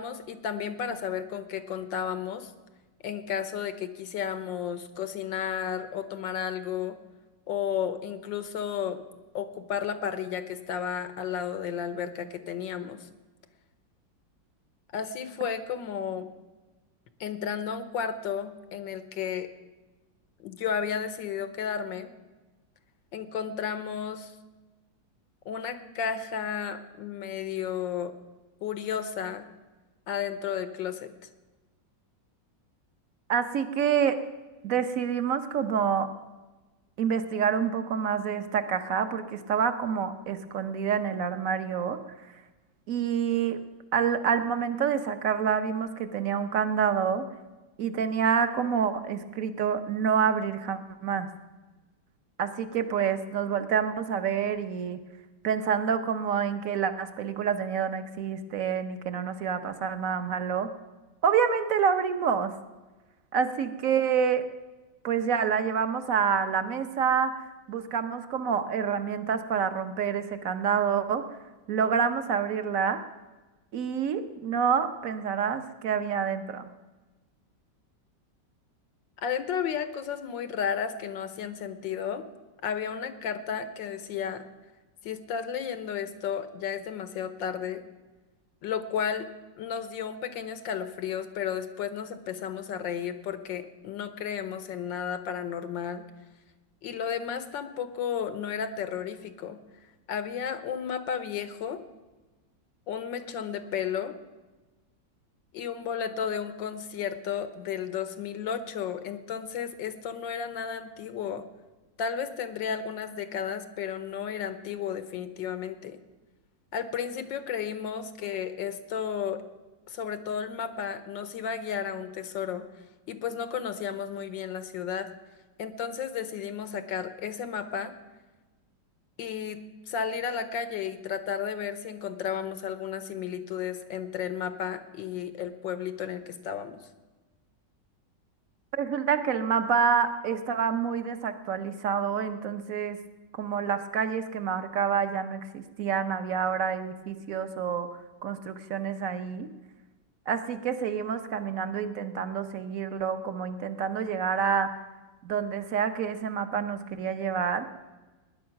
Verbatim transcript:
y también para saber con qué contábamos en caso de que quisiéramos cocinar o tomar algo o incluso ocupar la parrilla que estaba al lado de la alberca que teníamos. Así fue como entrando a un cuarto en el que yo había decidido quedarme, encontramos una caja medio curiosa adentro del closet. Así que decidimos como investigar un poco más de esta caja porque estaba como escondida en el armario y al, al momento de sacarla vimos que tenía un candado y tenía como escrito no abrir jamás. Así que pues nos volteamos a ver y pensando como en que la- las películas de miedo no existen y que no nos iba a pasar nada malo, obviamente la abrimos. Así que pues ya la llevamos a la mesa, buscamos como herramientas para romper ese candado, logramos abrirla y no pensarás qué había adentro. Adentro había cosas muy raras que no hacían sentido. Había una carta que decía, si estás leyendo esto, ya es demasiado tarde, lo cual nos dio un pequeño escalofríos, pero después nos empezamos a reír porque no creemos en nada paranormal y lo demás tampoco no era terrorífico. Había un mapa viejo, un mechón de pelo y un boleto de un concierto del dos mil ocho. Entonces esto no era nada antiguo. Tal vez tendría algunas décadas, pero no era antiguo definitivamente. Al principio creímos que esto, sobre todo el mapa, nos iba a guiar a un tesoro y pues no conocíamos muy bien la ciudad. Entonces decidimos sacar ese mapa y salir a la calle y tratar de ver si encontrábamos algunas similitudes entre el mapa y el pueblito en el que estábamos. Resulta que el mapa estaba muy desactualizado, entonces como las calles que marcaba ya no existían, había ahora edificios o construcciones ahí. Así que seguimos caminando intentando seguirlo, como intentando llegar a donde sea que ese mapa nos quería llevar.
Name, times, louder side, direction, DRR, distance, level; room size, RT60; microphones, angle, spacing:
voice 1, 0.0-2.5 3.0-7.0 7.5-9.0 9.3-13.1 14.9-16.3 17.2-19.5 20.4-22.1 23.1-24.3 25.5-28.1 28.6-29.5 30.1-31.1 79.2-82.3 82.6-84.5 85.0-87.8 88.6-89.3 89.6-96.1 96.8-99.6 100.1-101.8 102.9-104.2 105.5-111.5 112.0-116.0 116.7-119.4 119.9-122.7 123.1-125.1 125.6-127.9 129.2-129.6 129.9-136.9, left 8 dB, 90° left, 11 dB, 1.7 m, -33 dB
voice 2, 33.3-34.2 34.6-36.1 37.0-42.0 42.9-43.6 43.9-47.2 47.8-51.3 52.4-55.0 55.4-60.7 61.2-62.5 63.3-64.4 65.0-67.3 67.7-71.2 71.7-73.0 73.7-76.7 138.8-143.0 143.3-147.9 148.2-149.5 150.3-154.7 155.2-157.7, right 7 dB, 55° right, 9 dB, 1.2 m, -27 dB
19.0 x 10.5 x 5.9 m, 1.2 s
omnidirectional pair, 2.0 m